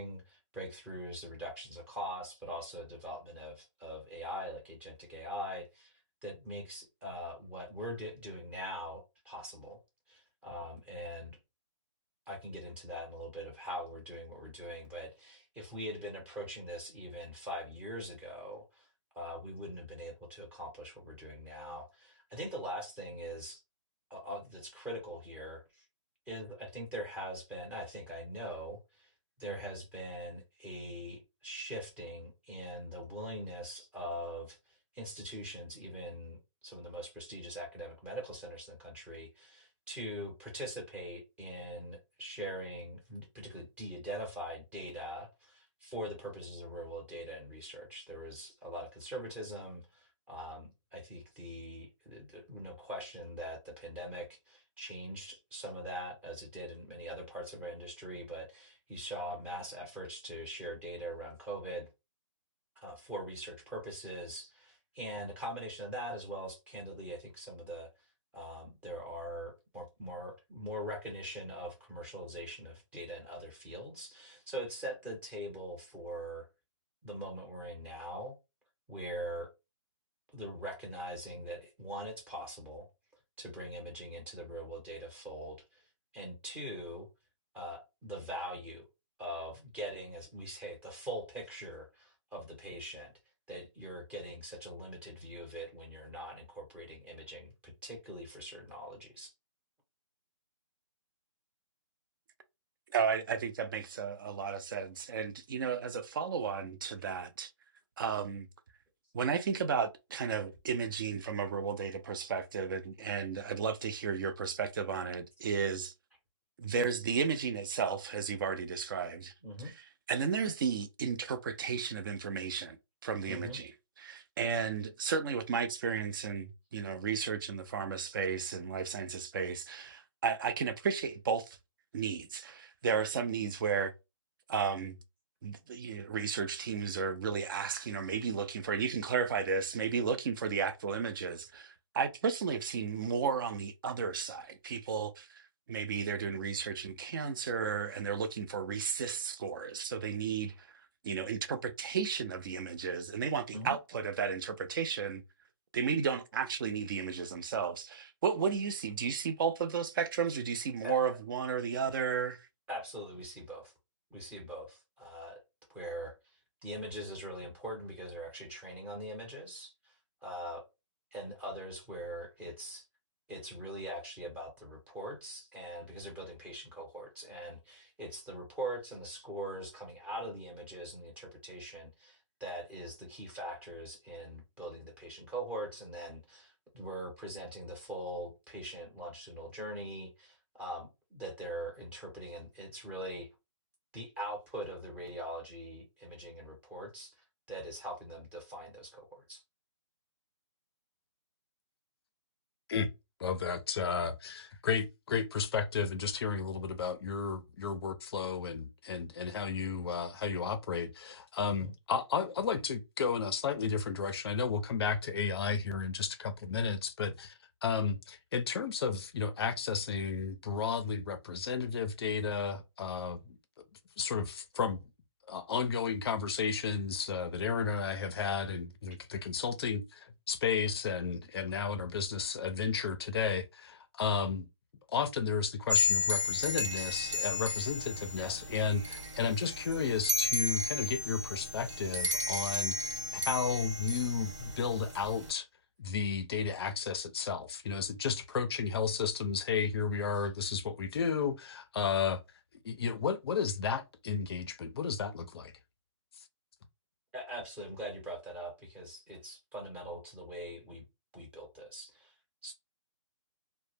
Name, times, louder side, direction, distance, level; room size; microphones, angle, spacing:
voice 1, 0.0-5.9 6.2-9.8 10.1-11.4 12.3-18.9 19.1-23.6 24.1-25.8 26.3-29.1 29.4-61.9 62.8-67.9 68.3-76.5 77.0-78.4 78.9-79.5 80.3-82.9 83.4-85.8 86.1-87.1 87.5-88.9 89.2-93.1 93.5-99.3 119.4-119.7 123.3-123.6 153.5-153.8 160.8-161.0 162.7-163.7 164.1-165.4 165.7-169.9 170.2-170.6 171.1-172.8 173.3-193.3 193.9-199.4 211.5-211.7 238.2-238.3 250.1-250.3 257.1-260.8 261.1-262.2 262.4-262.5, equal, 10° right, 0.7 m, -42 dB
voice 2, 102.9-107.5 108.0-108.5 109.1-115.9 116.6-119.3 119.8-123.7 124.0-131.6 131.9-133.9 134.5-134.9 135.4-145.4 145.7-150.7 151.0-155.2 155.7-162.5, right 6 dB, 40° right, 0.4 m, -33 dB
voice 3, 203.2-217.3 217.6-223.4 224.0-224.8 225.3-234.5 234.9-245.5 245.8-252.2 252.6-255.5, left 6 dB, 50° left, 0.4 m, -33 dB
sound 1, 235.7-245.3, left 3 dB, 65° right, 1.0 m, -33 dB
2.0 x 2.0 x 3.2 m
hypercardioid pair, 150°, 17 cm